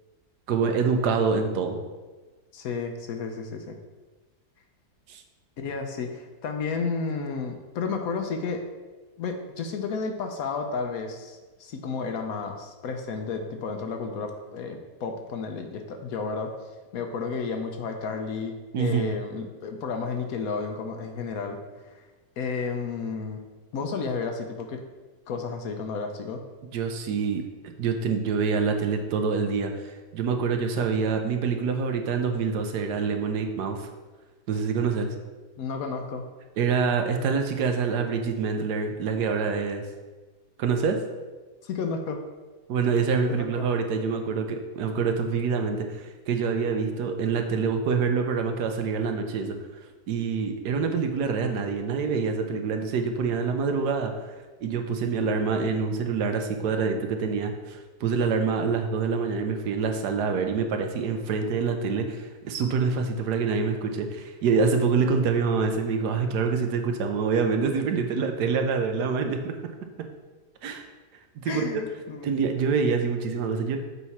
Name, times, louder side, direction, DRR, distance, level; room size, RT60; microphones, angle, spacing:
voice 1, 0.5-1.8 5.1-5.2 18.7-19.1 26.7-27.4 27.8-29.7 30.1-33.9 34.5-35.1 36.6-39.8 40.6-41.0 42.7-49.6 50.1-54.1 54.6-69.5 70.6-70.9 71.4-71.8 72.2-73.8, right 5 dB, 80° right, 5 dB, 1.3 m, -26 dB
voice 2, 2.5-3.8 5.6-8.6 9.2-16.5 16.9-21.6 21.8-22.0 22.4-23.4 23.7-24.8 25.3-26.4 35.6-36.3 41.6-42.2 43.3-43.6 71.4-72.3, left 4 dB, 65° left, 4 dB, 1.1 m, -32 dB
6.9 x 4.7 x 4.2 m, 1.3 s
omnidirectional pair, 1.8 m